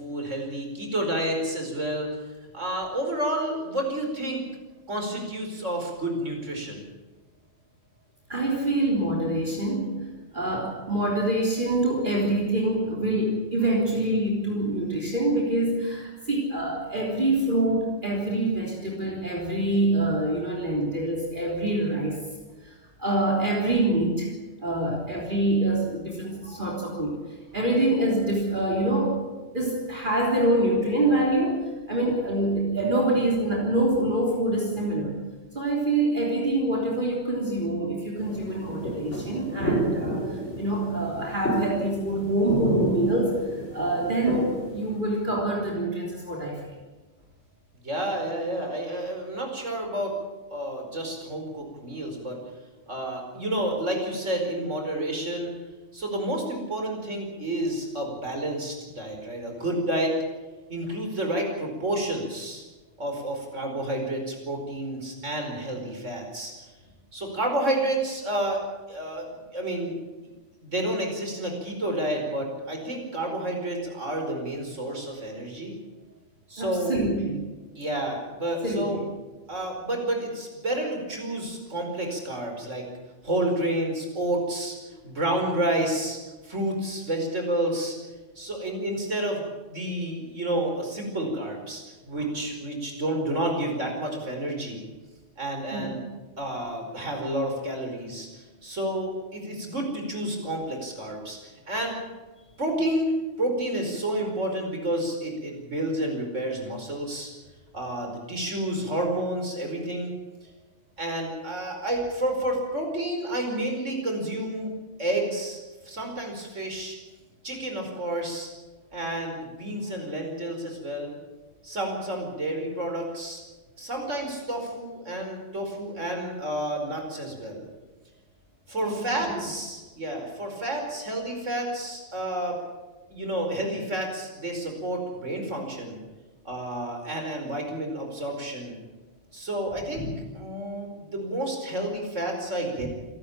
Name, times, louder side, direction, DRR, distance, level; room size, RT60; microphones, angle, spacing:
voice 1, 0.0-2.1 2.5-4.4 4.9-6.8 47.8-50.1 50.5-52.4 52.9-55.5 55.9-60.2 60.7-62.6 63.0-66.5 67.1-68.6 68.9-69.3 69.5-69.9 70.6-75.8 76.5-77.0 77.8-79.0 79.5-82.8 83.2-86.2 86.4-88.0 88.4-94.8 95.4-96.0 96.4-98.3 98.6-102.0 102.6-103.1 103.4-107.3 107.7-110.1 111.0-114.7 115.0-115.6 115.8-117.0 117.4-118.5 118.9-121.1 121.6-123.4 123.8-127.7 128.7-132.6 133.1-136.0 136.5-138.8 139.3-140.0 140.3-142.9, right 1 dB, 85° right, 2 dB, 5.3 m, -30 dB
voice 2, 8.3-10.0 10.3-22.2 22.6-22.7 23.0-24.3 24.6-27.2 27.5-29.2 29.5-35.1 35.5-46.6 76.6-77.4 78.6-79.0 95.7-95.9 128.8-129.0 140.0-140.1 142.8-142.9, right 1 dB, 40° right, -1 dB, 3.8 m, -25 dB
sound 1, 38.2-45.2, right 1 dB, 75° left, 6.2 m, -30 dB
27.0 x 13.0 x 8.8 m, 1.2 s
omnidirectional pair, 1.2 m